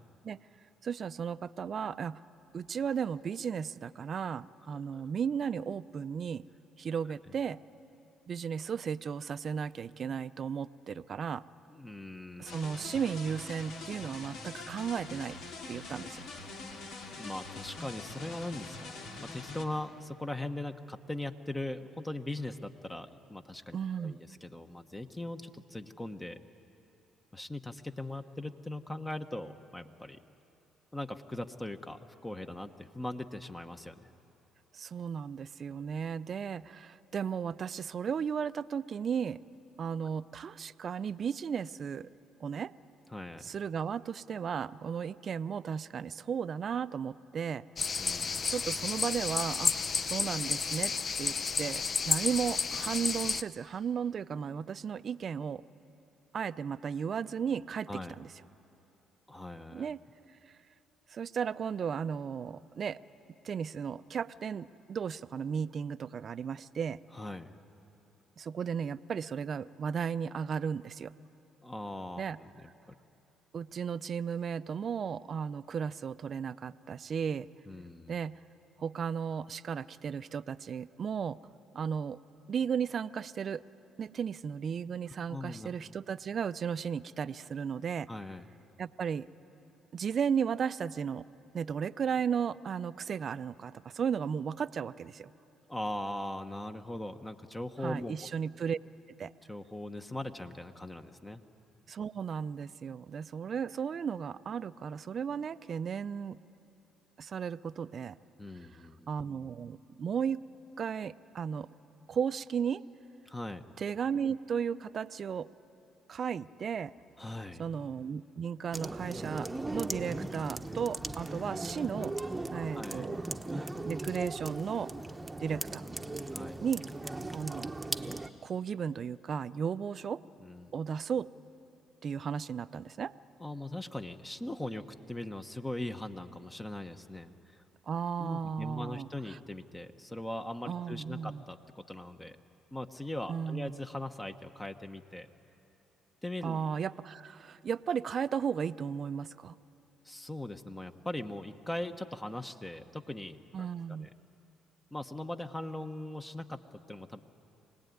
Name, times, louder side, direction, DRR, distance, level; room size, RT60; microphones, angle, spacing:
voice 1, 0.8-2.2 2.5-6.4 6.8-7.6 8.3-11.4 12.4-15.4 15.7-16.3 23.7-24.2 34.7-39.4 39.8-42.1 42.4-42.7 43.4-47.7 48.5-55.6 56.3-58.3 59.7-60.0 60.5-60.6 61.1-63.0 63.4-67.0 68.4-71.1 72.2-72.4 73.5-77.5 78.1-78.4 78.8-81.4 81.7-82.2 82.5-83.6 84.0-88.1 88.8-89.3 89.9-91.3 91.5-95.3 97.8-98.8 99.2-99.3 101.9-106.4 107.2-108.2 109.1-110.4 110.8-111.7 112.1-112.8 113.8-115.5 116.1-116.9 117.6-122.1 122.5-123.2 123.8-124.9 125.4-125.9 126.6-126.8 127.3-127.8 128.4-130.2 130.7-131.3 132.0-133.1 137.9-139.4 140.7-141.4 143.3-143.8 146.4-149.6 153.5-154.1, right 7 dB, 50° right, 16 dB, 0.6 m, -35 dB
voice 2, 11.7-13.0 17.1-26.4 27.3-30.2 30.9-34.1 43.1-43.4 48.0-48.6 57.9-58.2 59.3-59.8 67.1-67.6 71.6-73.0 77.7-78.1 85.3-85.7 88.1-88.5 95.7-98.2 99.5-101.4 108.4-109.1 113.3-113.6 117.2-117.6 122.8-123.0 126.3-126.6 130.4-130.7 133.4-137.6 138.2-142.4 142.7-145.3 146.2-146.6 150.0-154.1 154.9-157.2, left 1 dB, 15° left, 7 dB, 1.2 m, -40 dB
sound 1, 12.5-19.6, left 3 dB, 75° left, 2.3 m, -44 dB
sound 2, 47.8-53.4, left 5 dB, 45° left, 0.7 m, -31 dB
sound 3, 118.7-128.3, right 2 dB, 15° right, 1.0 m, -38 dB
25.0 x 18.5 x 9.5 m, 2.9 s
hypercardioid pair, 60°, 0 cm